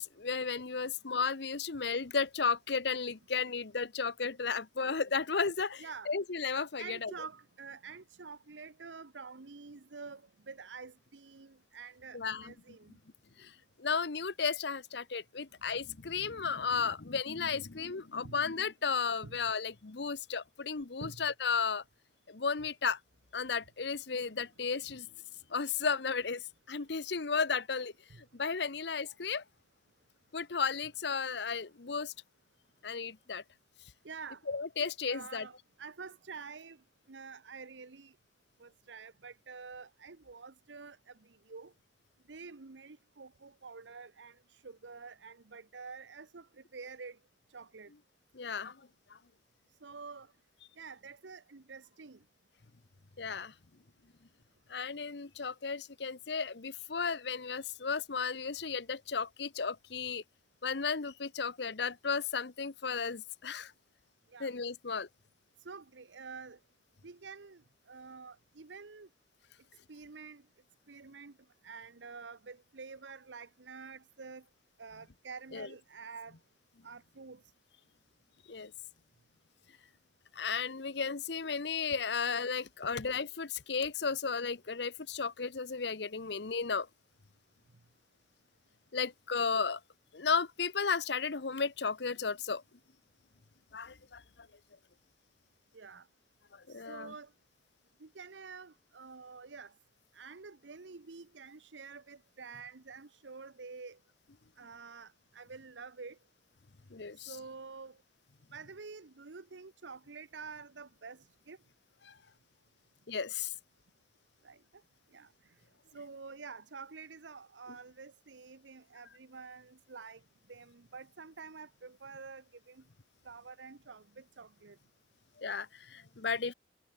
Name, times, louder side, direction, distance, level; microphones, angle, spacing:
voice 1, 0.0-7.1 12.1-12.5 13.4-21.8 22.3-23.0 23.3-25.1 25.5-27.9 28.3-29.4 30.3-32.1 32.8-33.4 34.5-35.5 48.3-48.8 49.1-49.2 53.2-53.5 54.7-60.2 60.6-63.7 64.4-65.1 75.5-75.7 78.5-78.7 80.3-86.9 88.9-89.8 90.1-92.6 93.7-94.2 96.5-97.1 106.9-107.3 112.0-112.1 113.1-113.5 125.4-126.5, left 5 dB, 65° left, 0.9 m, -34 dB
voice 2, 5.8-6.1 6.8-13.0 18.2-18.4 19.2-19.4 21.0-21.3 28.1-28.2 34.0-34.4 35.1-38.1 38.6-41.7 42.3-47.2 47.5-47.9 49.8-50.3 50.8-52.2 64.3-64.5 65.6-66.6 67.0-69.1 69.9-70.4 70.9-71.4 71.6-74.4 74.8-76.4 76.8-77.4 95.7-96.1 96.7-97.3 98.0-99.7 100.1-104.0 104.6-106.2 107.1-108.0 108.5-111.6 114.4-114.6 115.1-115.3 115.9-120.2 120.5-122.8 123.2-124.8, right 4 dB, 90° right, 1.0 m, -48 dB
head